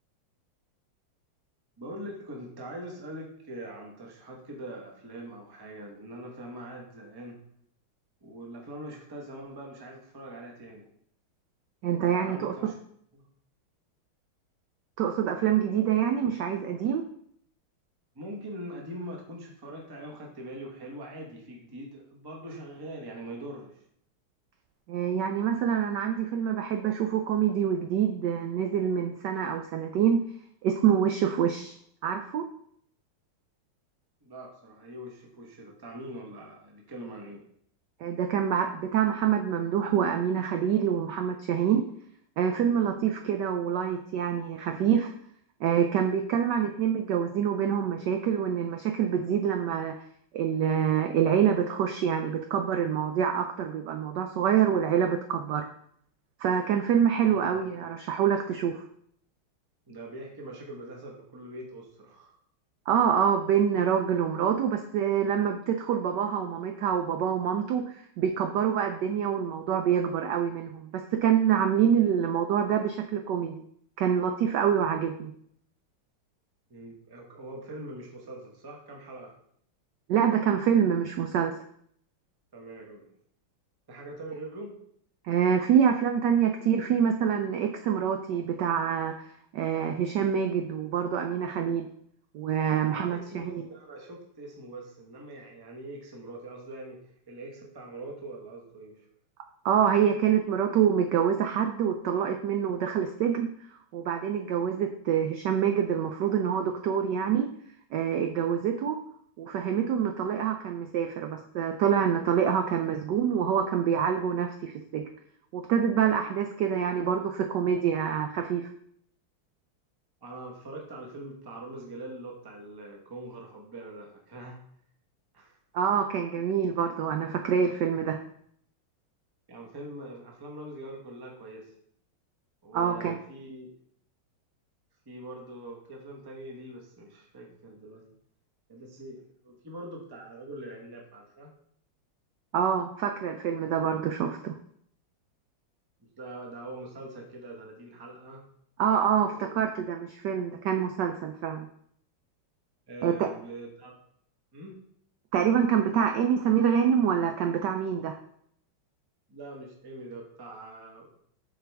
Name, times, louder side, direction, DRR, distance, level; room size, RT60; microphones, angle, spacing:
voice 1, 1.8-7.4 8.2-10.9 12.1-12.7 13.1-13.3 18.1-23.7 34.2-37.4 57.2-57.6 59.9-62.4 76.7-79.3 82.5-83.1 83.9-84.8 92.9-97.0 97.3-99.0 120.2-124.6 125.3-125.6 129.5-131.7 132.6-133.7 135.1-138.0 138.7-141.5 146.2-148.4 149.3-149.6 152.9-153.9 154.5-154.8 159.3-161.1, right 1 dB, 25° right, 0 dB, 0.5 m, -43 dB
voice 2, 11.8-12.7 15.0-17.0 24.9-30.2 30.6-31.7 32.0-32.5 38.0-41.8 42.4-45.1 45.6-50.0 50.3-55.6 56.4-58.8 62.9-73.6 74.0-75.3 80.1-81.5 85.2-89.3 89.5-91.9 92.3-93.7 99.6-103.5 103.9-107.5 107.9-109.0 109.4-115.0 115.5-118.7 125.7-128.2 132.7-133.2 142.5-144.6 148.8-151.7 153.0-153.3 155.3-158.2, right 8 dB, 80° right, 5 dB, 0.9 m, -26 dB
7.6 x 4.5 x 3.4 m, 0.67 s
omnidirectional pair, 2.4 m